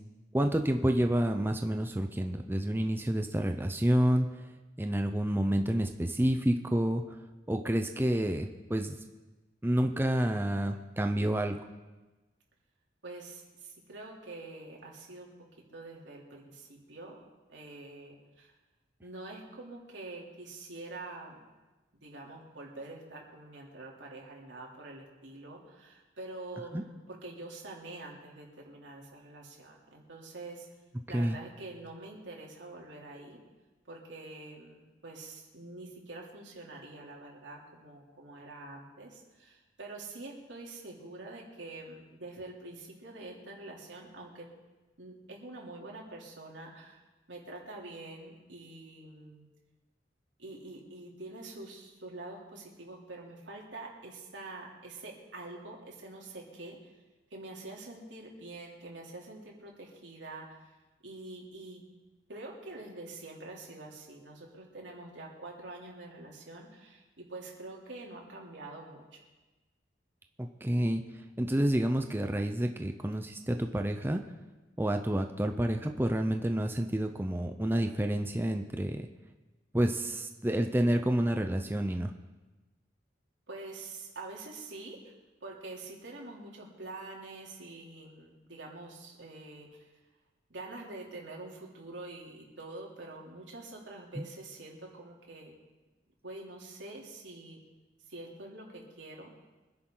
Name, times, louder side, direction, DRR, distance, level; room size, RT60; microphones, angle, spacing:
voice 1, 0.3-4.3 4.8-7.0 7.5-9.0 9.6-11.6 26.7-26.8 31.1-31.4 70.4-71.0 71.4-74.2 74.8-79.1 79.7-82.1 94.2-94.3, right 1 dB, 10° right, 5 dB, 0.6 m, -29 dB
voice 2, 13.0-15.3 15.7-17.2 17.5-18.5 19.0-21.4 22.0-30.7 31.1-33.4 33.9-44.5 45.0-47.0 47.3-49.5 50.4-56.9 57.3-60.7 61.0-61.8 62.3-69.2 83.5-85.1 85.4-89.9 90.5-95.5 96.2-97.6 98.1-99.3, right 2 dB, 85° right, -2 dB, 3.3 m, -46 dB
24.5 x 10.5 x 3.9 m, 1.2 s
head